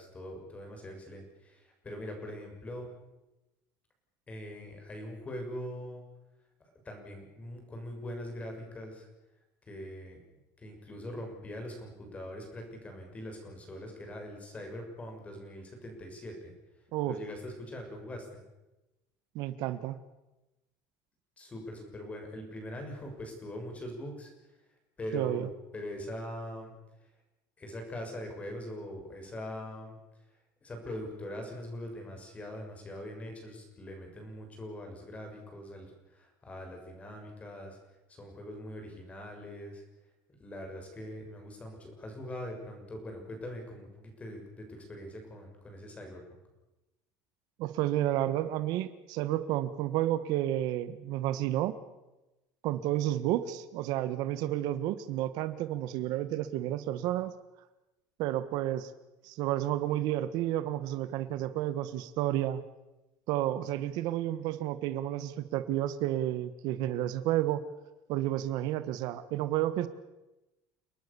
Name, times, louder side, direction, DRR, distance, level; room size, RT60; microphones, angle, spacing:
voice 1, 0.0-2.9 4.3-6.0 6.8-9.1 9.7-10.2 10.6-16.5 17.1-18.4 21.4-24.3 25.0-25.4 25.7-26.7 27.0-27.1 27.6-30.0 30.6-37.8 38.1-39.8 40.4-46.4, left 1 dB, 15° left, 3 dB, 6.7 m, -42 dB
voice 2, 19.3-20.0 25.1-25.5 47.6-51.7 52.6-57.3 58.2-58.9 59.2-62.6 63.3-67.6 68.1-69.9, right 13 dB, 60° right, 13 dB, 1.4 m, -31 dB
30.0 x 19.5 x 7.0 m, 1.0 s
cardioid pair, 160°, 8 cm